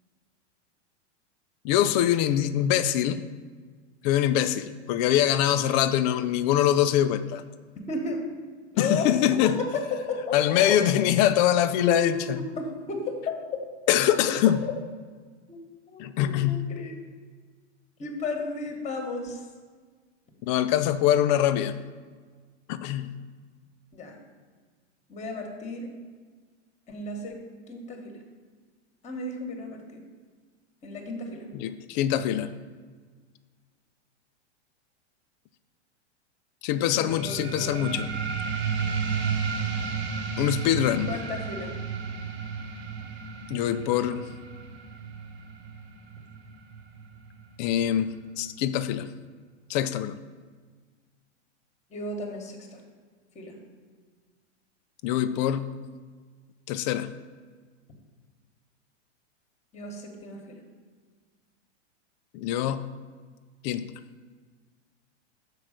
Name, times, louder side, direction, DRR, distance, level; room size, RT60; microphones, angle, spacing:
voice 1, 1.6-3.2 4.0-7.4 8.8-9.6 10.3-12.4 13.9-14.6 16.0-16.6 20.4-21.8 22.7-23.1 31.5-32.5 36.6-38.1 40.4-41.1 43.5-44.3 47.6-49.1 49.7-50.2 55.0-55.7 56.7-57.1 62.3-62.9 63.6-63.9, left 11 dB, 40° left, 12 dB, 0.4 m, -24 dB
voice 2, 7.9-8.3 8.7-10.8 11.8-13.6 13.9-14.0 14.3-14.4 14.6-14.8 15.5-15.6 15.9-17.0 18.0-19.5 23.9-24.2 25.1-25.9 26.9-28.2 29.0-30.0 30.8-31.5 36.9-37.9 41.1-41.8 51.9-52.8 53.3-53.6 59.7-60.6, left 3 dB, 20° left, 3 dB, 1.3 m, -34 dB
sound 1, 37.1-48.1, right 6 dB, 30° right, 1.2 m, -33 dB
6.1 x 4.6 x 6.4 m, 1.5 s
hypercardioid pair, 120°, 36 cm